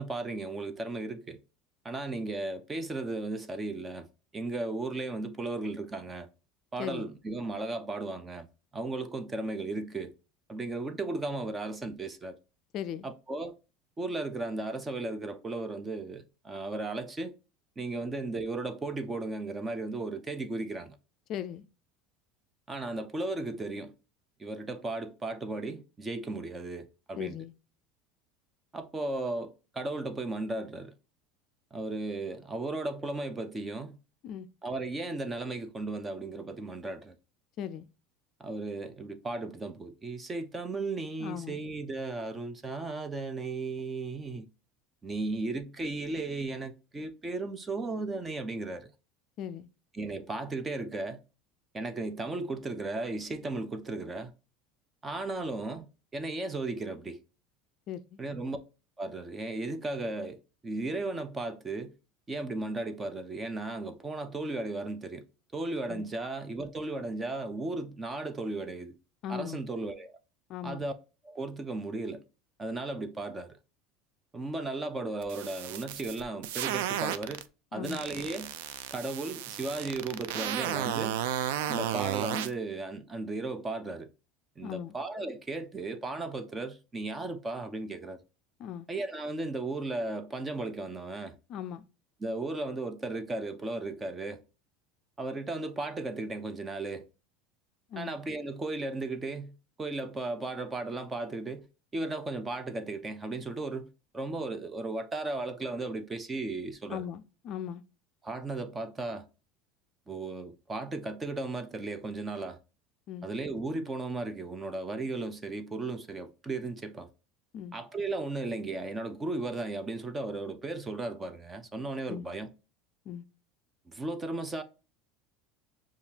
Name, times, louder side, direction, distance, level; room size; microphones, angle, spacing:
voice 1, 0.0-1.4 1.8-4.1 4.3-6.3 6.7-8.5 8.7-10.1 10.5-12.4 13.0-13.5 14.0-17.4 17.8-21.0 22.7-23.9 24.4-27.4 28.7-30.9 31.7-34.0 34.6-37.1 38.4-44.5 45.0-48.9 49.9-51.2 51.7-54.3 55.0-55.9 56.1-57.2 58.2-58.6 59.0-61.9 62.3-65.3 65.5-68.9 69.3-70.2 70.6-70.9 71.2-72.2 72.6-73.6 74.3-77.4 77.7-78.5 78.9-81.2 81.7-84.1 84.6-88.2 88.9-91.4 92.2-94.4 95.2-97.1 98.0-101.7 101.9-103.9 104.1-107.0 108.2-109.3 110.1-112.6 113.2-117.1 117.7-122.5 123.9-124.6, right 2 dB, 15° right, 0.5 m, -35 dB
voice 2, 12.7-13.1 21.3-21.6 27.2-27.5 34.2-34.5 37.6-37.9 41.2-41.6 49.4-49.7 57.9-58.2 65.9-66.1 69.2-69.6 70.5-70.8 77.7-78.0 84.6-84.9 88.6-88.9 91.5-91.8 97.9-98.1 106.9-107.8 113.1-113.3 117.5-117.8 122.1-122.3 123.1-123.3, left 9 dB, 40° left, 0.3 m, -38 dB
sound 1, 75.2-77.4 77.8-82.5, right 11 dB, 80° right, 0.4 m, -33 dB
6.8 x 2.4 x 2.8 m
supercardioid pair, 150°, 0 cm